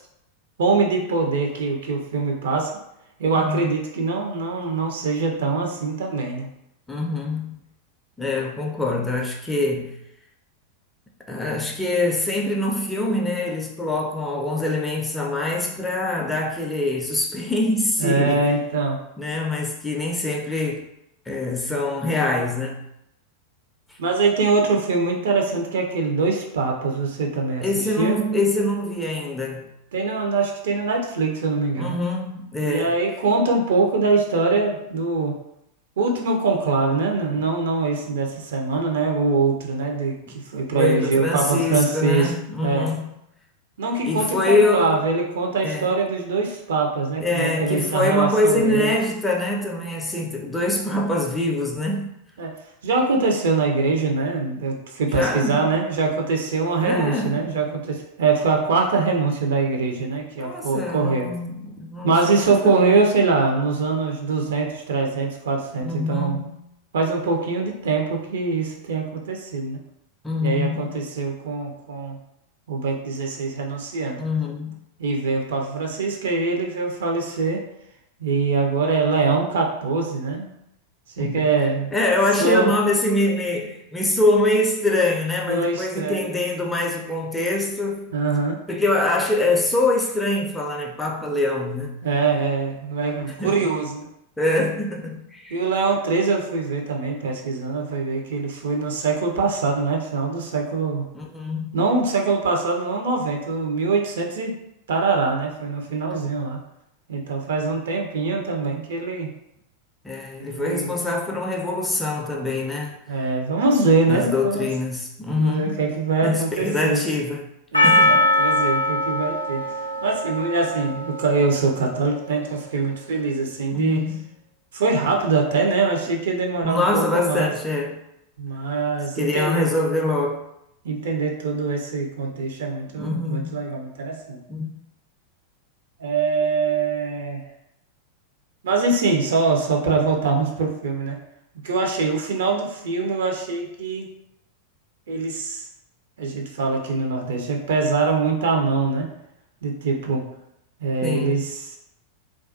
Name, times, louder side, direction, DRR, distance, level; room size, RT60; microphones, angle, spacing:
voice 1, 0.6-2.7 3.2-6.5 18.0-19.0 24.0-27.6 28.0-28.2 29.9-32.0 32.6-35.3 36.0-42.3 42.6-42.9 43.8-48.9 52.4-52.5 52.8-61.3 62.0-66.4 66.9-69.8 70.4-72.2 72.7-74.2 75.0-77.6 78.2-80.5 81.2-81.9 82.4-82.7 85.5-86.2 88.1-88.6 92.0-94.1 95.5-101.0 101.7-104.5 104.9-106.6 107.1-109.3 110.4-110.9 113.1-114.7 115.4-117.0 117.7-119.6 120.0-124.0 124.7-127.5 128.4-129.6 130.8-134.4 136.0-137.4 138.6-141.2 141.6-144.1 145.1-145.7 146.2-149.1 149.6-150.2 150.8-151.8, right 4 dB, 60° right, 1 dB, 0.4 m, -23 dB
voice 2, 3.3-3.7 6.9-7.6 8.2-10.0 11.3-18.5 19.2-20.8 21.3-22.8 23.9-24.0 27.6-29.7 31.8-33.0 40.7-43.0 44.0-45.0 45.6-45.9 47.2-52.1 55.1-55.7 56.8-57.5 60.4-63.1 65.8-66.6 70.2-71.0 74.2-74.7 81.2-81.5 81.9-88.1 88.7-92.0 93.3-93.7 94.4-95.6 101.1-101.7 110.0-113.0 114.1-115.7 116.2-117.4 117.8-118.3 123.7-124.2 126.6-128.0 129.2-130.4 133.0-133.6 134.5-134.7 151.0-151.5, left 2 dB, 10° left, -1 dB, 0.4 m, -24 dB
Percussion, 117.7-122.1, left 1 dB, 85° left, 0.3 m, -21 dB
2.3 x 2.2 x 2.4 m, 0.80 s
figure-of-eight pair, 90°, 0 cm